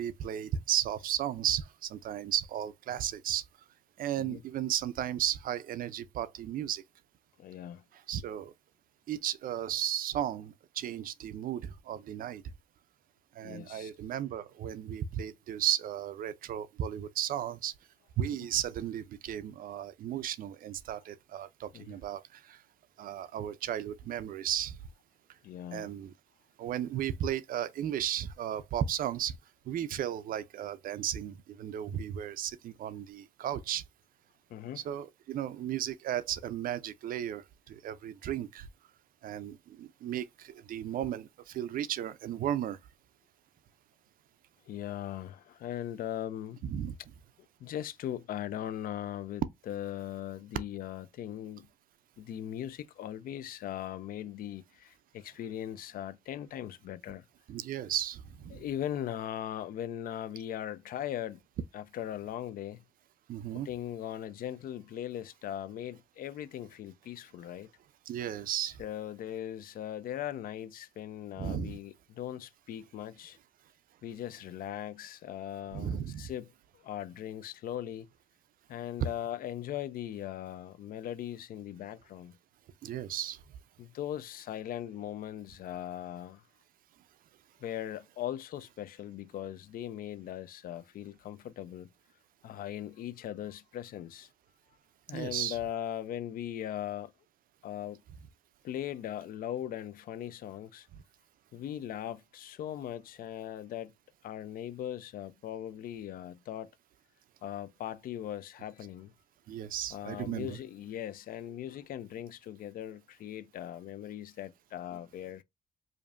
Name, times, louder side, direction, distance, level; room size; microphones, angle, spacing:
voice 1, 0.0-3.4 4.0-6.8 8.1-8.5 9.1-12.4 13.4-17.7 18.2-22.2 23.0-24.7 25.7-26.1 26.6-29.3 29.7-33.8 34.8-37.4 37.7-38.6 39.2-40.3 40.7-42.8 46.6-47.0 57.5-58.2 58.4-58.6 63.3-63.7 68.1-68.7 71.4-71.8 75.7-76.3 82.8-83.4 95.1-95.6 109.5-110.6, right 10 dB, 65° right, 0.4 m, -34 dB
voice 2, 7.4-7.8 13.4-13.9 21.7-22.0 25.4-25.9 34.5-34.8 44.7-46.6 47.6-51.7 52.2-57.2 58.5-61.4 61.7-62.8 63.5-67.7 68.8-73.4 74.0-76.5 76.8-78.1 78.7-82.3 83.8-86.4 87.6-91.9 92.4-94.3 95.1-97.1 97.6-98.0 98.6-100.9 101.5-103.9 104.2-106.7 107.4-109.1 109.9-115.4, left 11 dB, 65° left, 0.4 m, -39 dB
5.0 x 2.6 x 2.4 m
wide cardioid pair, 170°, 16 cm